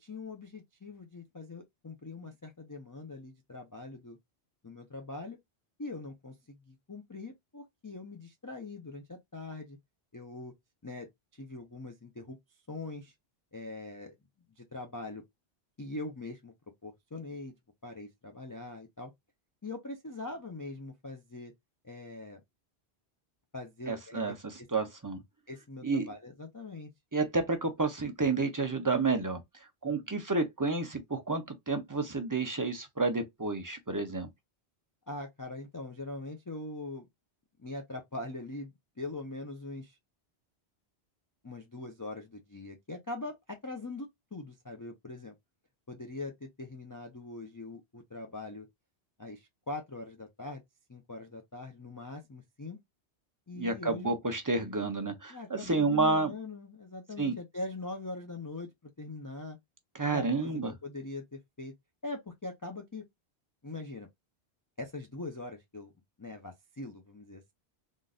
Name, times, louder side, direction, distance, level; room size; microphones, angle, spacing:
voice 1, 0.0-4.2 4.6-5.4 5.8-9.8 10.1-10.5 10.8-12.4 12.7-13.1 13.5-14.2 14.6-15.2 15.8-16.5 16.8-17.5 17.8-19.1 19.6-21.5 21.8-22.4 23.5-24.7 25.5-26.9 29.8-30.2 35.1-37.1 37.6-40.0 41.4-45.3 45.9-48.7 49.2-50.6 50.9-52.8 53.5-54.2 55.3-59.6 60.1-61.7 62.0-63.0 63.6-64.1 64.8-65.9 66.2-67.5, left 2 dB, 30° left, 0.4 m, -42 dB
voice 2, 23.9-24.3 24.7-25.2 25.8-26.1 27.1-29.4 29.8-34.3 53.6-56.3 57.2-57.3 59.9-60.7, right 3 dB, 25° right, 0.5 m, -30 dB
3.7 x 2.5 x 2.3 m
omnidirectional pair, 1.1 m